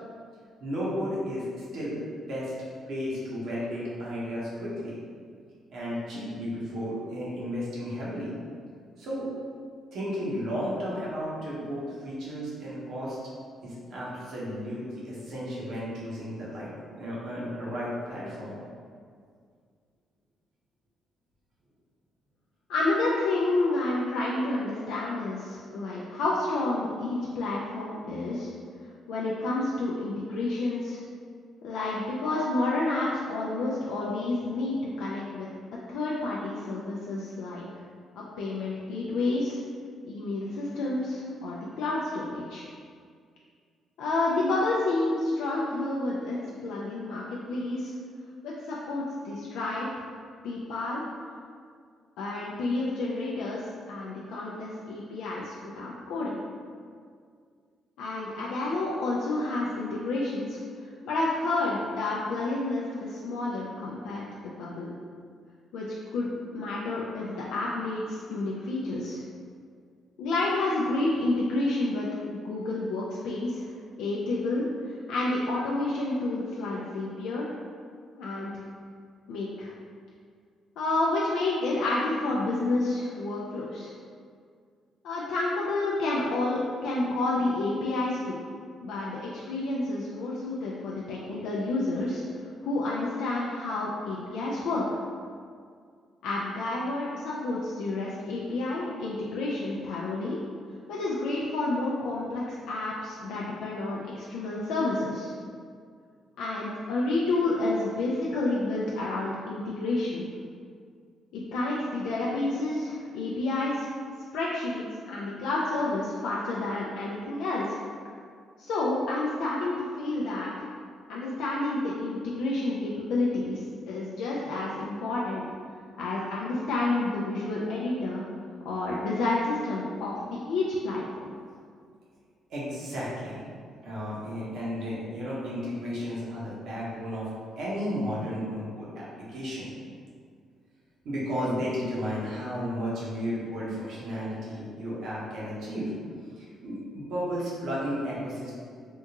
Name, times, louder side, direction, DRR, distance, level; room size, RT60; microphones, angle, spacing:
voice 1, 0.6-2.5 2.9-5.0 5.7-8.3 9.0-9.3 9.9-13.2 13.6-16.7 17.0-18.5 132.5-133.5 133.8-139.7 141.0-145.9 146.4-148.6, equal, 75° right, -7 dB, 1.0 m, -33 dB
voice 2, 22.7-28.5 29.1-31.0 31.6-35.5 35.9-37.6 38.4-39.6 40.0-42.6 44.0-47.9 48.4-50.1 50.4-51.0 52.2-53.6 53.9-56.4 58.0-60.6 61.0-64.9 65.7-65.9 66.1-69.2 70.2-73.7 74.0-74.7 75.1-77.5 78.1-78.6 79.3-79.7 80.8-83.9 85.0-88.4 88.8-94.8 96.2-100.4 100.9-105.3 106.4-110.2 111.3-113.9 114.3-117.8 118.6-120.7 121.1-125.4 126.0-128.2 128.6-131.3, left 2 dB, 90° left, -5 dB, 0.3 m, -30 dB
3.5 x 2.3 x 2.9 m, 2.1 s
cardioid pair, 90°, 0 cm